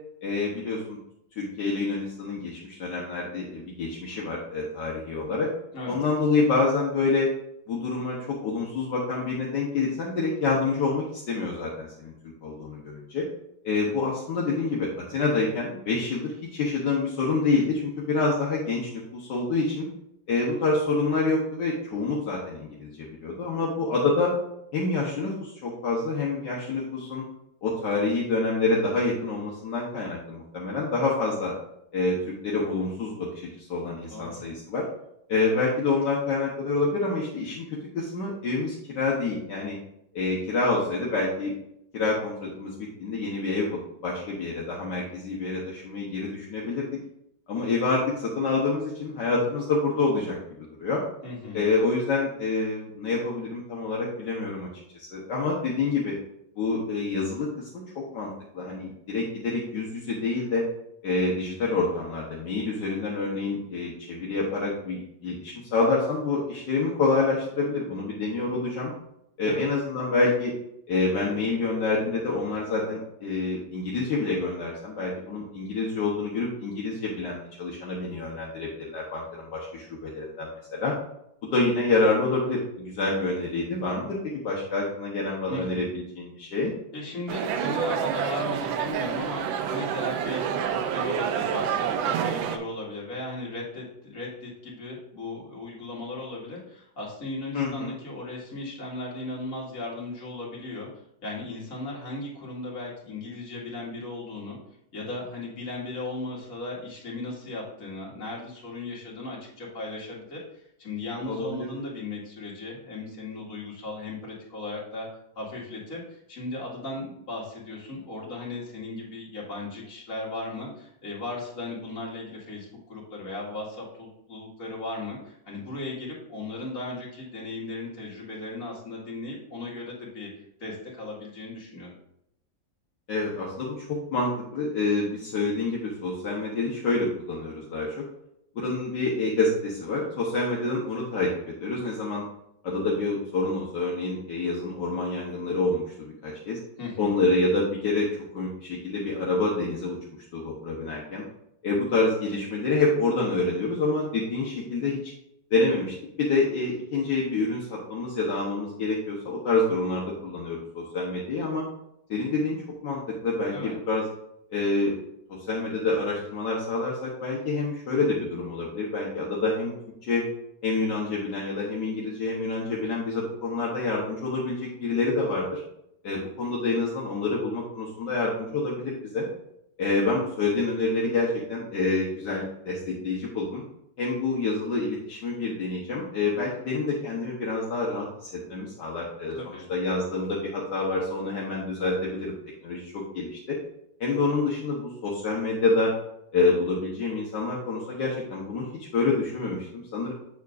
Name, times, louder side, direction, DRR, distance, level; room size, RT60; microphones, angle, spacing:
voice 1, 0.2-1.0 1.4-5.5 5.9-7.3 7.7-12.1 12.4-13.3 13.6-19.9 20.3-24.3 24.7-27.2 27.6-31.5 31.9-33.3 33.6-34.8 35.3-39.8 40.1-41.6 41.9-42.7 43.0-46.9 47.5-51.0 51.5-54.7 54.9-56.1 56.6-60.7 61.0-68.9 69.4-70.5 70.9-80.9 81.4-86.7 97.5-97.9 111.3-111.7 133.1-138.0 138.5-142.2 142.6-146.6 147.0-148.1 148.3-150.0 150.3-151.3 151.6-155.1 155.5-161.6 162.1-164.0 164.5-165.0 165.3-169.7 170.0-170.2 170.6-175.6 176.0-179.3 179.8-183.6 184.0-192.3 192.6-193.6 194.0-195.9 196.3-198.6 198.9-200.1, left 3 dB, 65° left, -4 dB, 1.7 m, -27 dB
voice 2, 34.1-34.5 51.2-51.7 69.4-69.6 85.5-85.9 86.9-104.6 104.9-110.4 110.8-115.1 115.4-130.3 130.6-131.9 146.8-147.1 163.5-163.8 189.3-189.7, left 2 dB, 45° left, -4 dB, 2.3 m, -36 dB
sound 1, 87.3-92.6, right 8 dB, 90° right, 1.4 m, -28 dB
7.1 x 7.1 x 2.5 m, 0.78 s
omnidirectional pair, 2.1 m